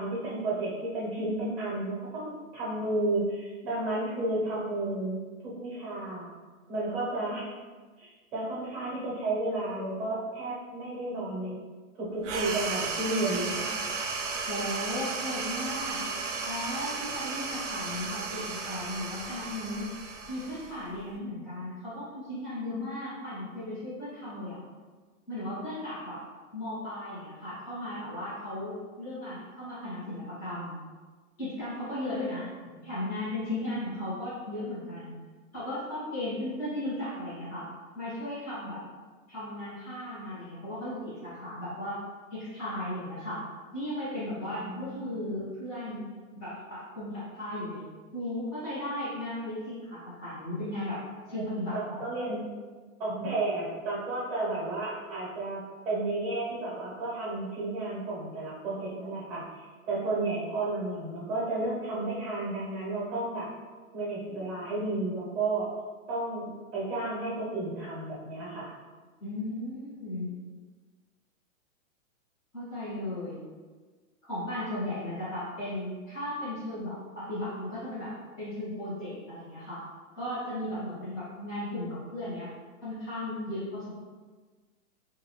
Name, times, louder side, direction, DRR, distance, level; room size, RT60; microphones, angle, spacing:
voice 1, 0.0-5.2 5.4-6.3 6.7-7.5 8.0-11.6 12.0-13.7 32.7-32.8 33.6-33.9 44.6-45.1 51.3-51.4 51.7-52.5 53.0-63.5 63.9-65.7 66.1-68.7, right 2 dB, 35° right, -7 dB, 1.0 m, -32 dB
sound 1, 12.2-21.1, right 4 dB, 60° right, 0.5 m, -34 dB
voice 2, 14.5-16.0 16.4-19.9 20.3-24.6 25.3-26.2 26.5-30.8 31.4-32.5 32.8-35.1 35.5-37.7 37.9-38.8 39.3-42.0 42.3-43.4 43.7-46.1 46.3-47.8 48.1-52.0 69.2-70.4 72.5-73.4 74.3-78.1 78.4-79.8 80.1-82.5 82.8-84.1, left 1 dB, 5° left, -14 dB, 0.3 m, -36 dB
2.7 x 2.7 x 3.0 m, 1.4 s
hypercardioid pair, 155°, 42 cm